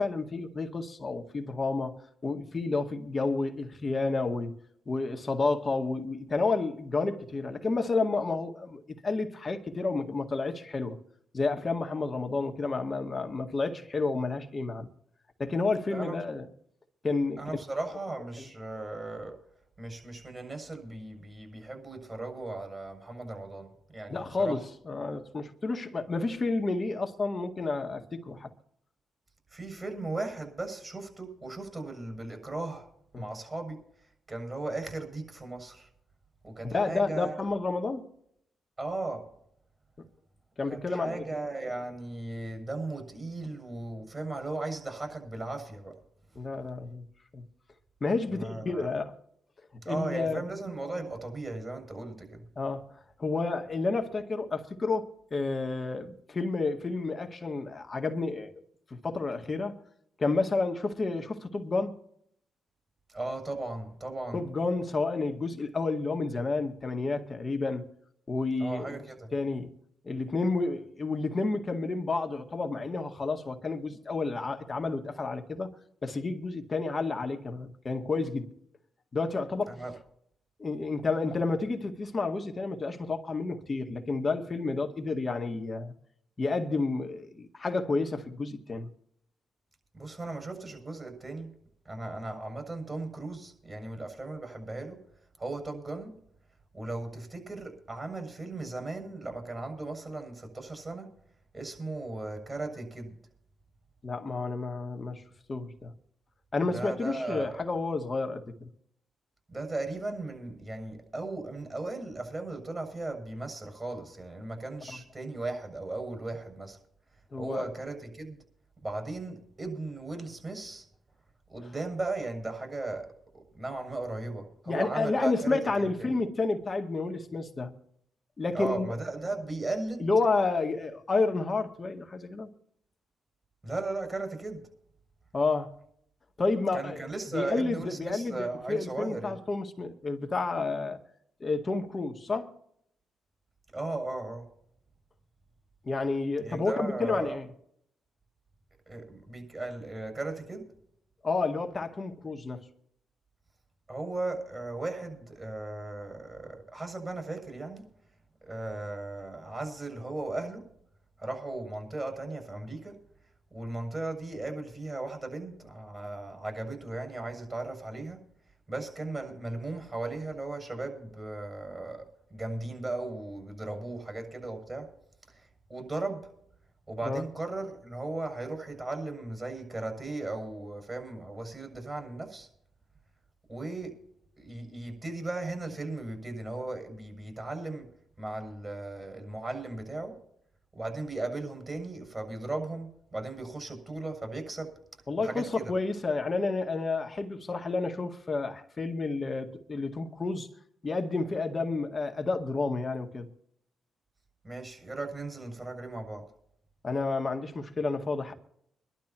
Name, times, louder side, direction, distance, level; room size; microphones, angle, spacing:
voice 1, 0.0-2.0 2.2-4.6 4.9-11.0 11.3-14.9 15.4-16.5 17.0-17.4 24.1-24.6 24.9-28.5 33.1-33.2 36.6-38.1 40.6-41.2 46.4-47.0 47.3-47.4 48.0-49.1 49.9-50.4 52.6-52.9 53.2-58.6 59.0-59.8 60.2-62.0 64.3-67.9 68.3-69.0 69.3-69.7 70.0-75.7 76.0-78.5 79.1-79.8 80.6-85.9 86.4-88.9 104.0-105.2 105.5-105.9 106.5-108.4 117.3-117.7 124.7-127.7 128.4-128.9 130.0-132.5 135.3-135.7 136.4-137.0 137.3-141.0 141.4-142.5 145.8-147.5 151.2-152.6 177.1-177.2 195.1-200.5 200.8-203.3 206.8-208.3, left 3 dB, 40° left, 1.9 m, -30 dB
voice 2, 17.4-19.4 19.8-24.6 29.5-32.9 33.2-33.8 34.3-35.9 36.4-37.4 38.8-39.3 40.7-46.0 48.3-48.9 49.8-52.5 63.1-64.5 68.6-69.3 79.7-80.0 89.9-91.5 91.9-95.0 95.4-96.1 96.7-101.1 101.5-103.2 106.7-107.6 109.5-116.8 117.3-118.4 118.8-120.9 121.5-125.6 126.0-126.1 128.5-130.1 133.6-134.7 136.7-139.4 143.7-144.5 146.4-147.4 148.9-150.7 153.9-157.9 158.4-160.6 161.2-163.0 163.5-168.2 168.7-174.9 175.3-176.3 176.9-182.5 183.5-184.0 184.4-187.9 188.2-190.2 190.7-194.7 195.2-195.7 204.4-206.2, right 2 dB, 30° right, 7.1 m, -37 dB
24.5 x 12.0 x 3.0 m
supercardioid pair, 60°, 0 cm